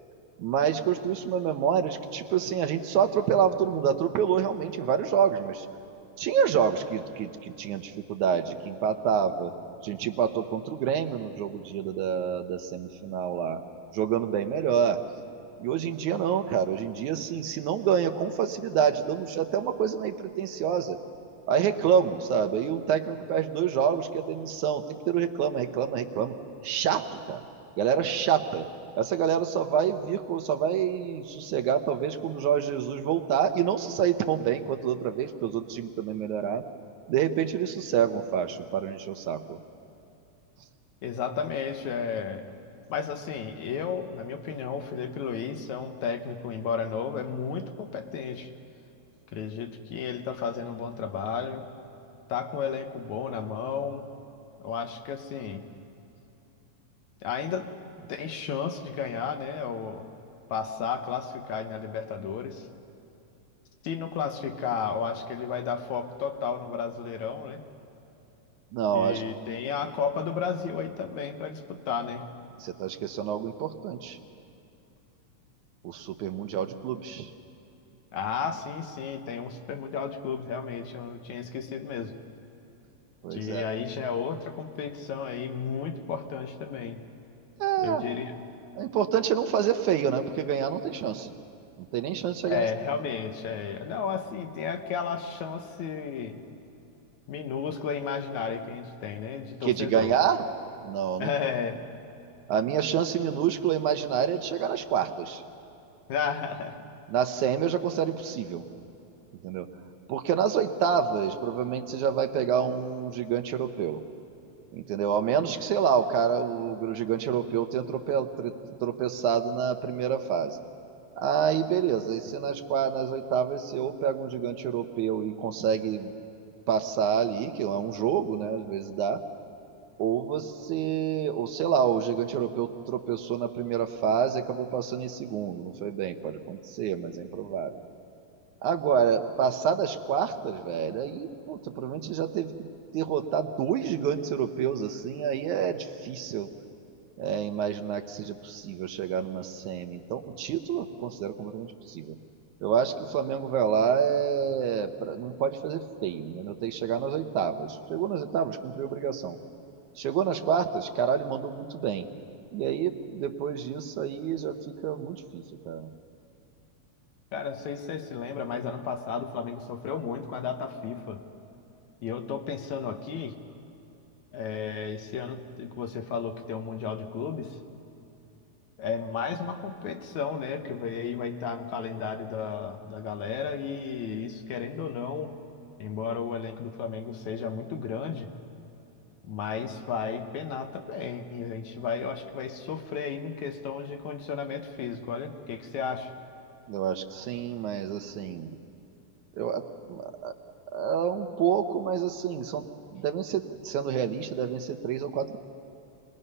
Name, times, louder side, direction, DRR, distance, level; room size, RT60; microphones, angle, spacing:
voice 1, 0.4-5.7 6.2-9.5 9.8-13.6 13.9-15.0 15.6-21.0 21.5-26.4 26.6-27.4 27.8-28.7 29.0-36.7 37.1-39.6 68.7-69.2 72.6-74.2 75.8-77.3 83.2-83.7 87.6-88.1 88.8-91.3 91.8-92.7 99.6-100.4 100.8-101.3 102.5-105.4 107.1-108.6 109.4-109.7 110.1-114.0 114.7-118.5 118.8-120.6 121.2-126.1 126.7-129.2 130.0-137.8 138.6-142.7 142.9-146.5 147.2-152.2 152.6-159.4 160.0-162.1 162.5-164.6 164.8-165.9 196.7-198.6 199.4-200.3 200.7-202.7 202.9-205.4, right 8 dB, 85° right, 6 dB, 2.3 m, -27 dB
voice 2, 41.0-42.5 42.9-48.5 49.3-51.7 52.3-54.1 54.6-55.7 57.2-57.7 58.1-60.1 60.5-62.7 63.8-67.6 68.9-72.3 78.1-82.1 83.3-87.0 87.8-88.3 92.4-96.4 97.3-100.2 101.2-101.8 106.1-106.8 167.3-171.2 172.0-173.4 174.3-177.6 178.8-185.3 185.8-188.3 189.2-196.1, left 7 dB, 75° left, 6 dB, 2.4 m, -33 dB
28.0 x 20.5 x 5.5 m, 2.9 s
omnidirectional pair, 3.4 m